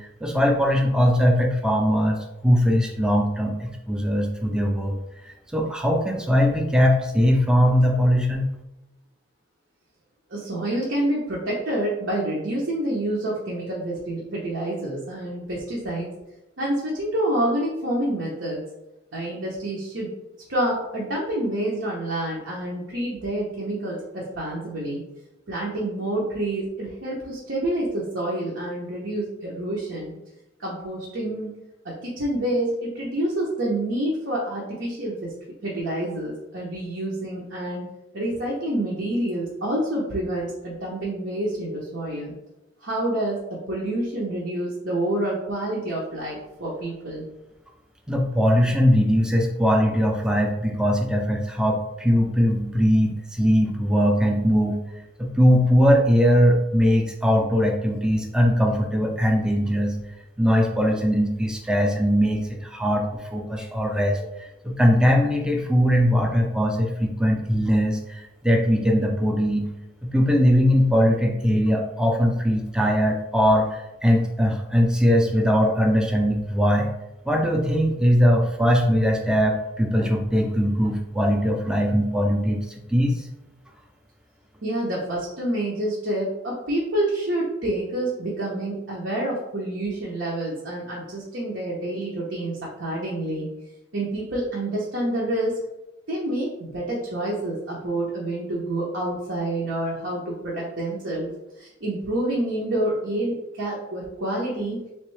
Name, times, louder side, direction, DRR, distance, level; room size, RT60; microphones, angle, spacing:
voice 1, 0.2-5.0 5.2-8.5 48.1-54.8 55.2-60.0 60.4-64.2 64.6-69.7 70.0-76.9 77.3-82.6 82.9-83.1, equal, 5° right, 2 dB, 0.4 m, -20 dB
voice 2, 10.3-16.1 16.6-18.6 19.1-20.1 20.5-25.0 25.5-30.1 30.6-31.5 31.8-35.3 35.6-37.8 38.1-42.3 42.8-47.2 84.6-93.5 93.9-95.6 96.1-101.3 101.6-104.8, right 1 dB, 80° right, -5 dB, 0.8 m, -28 dB
3.5 x 3.3 x 3.2 m, 0.94 s
head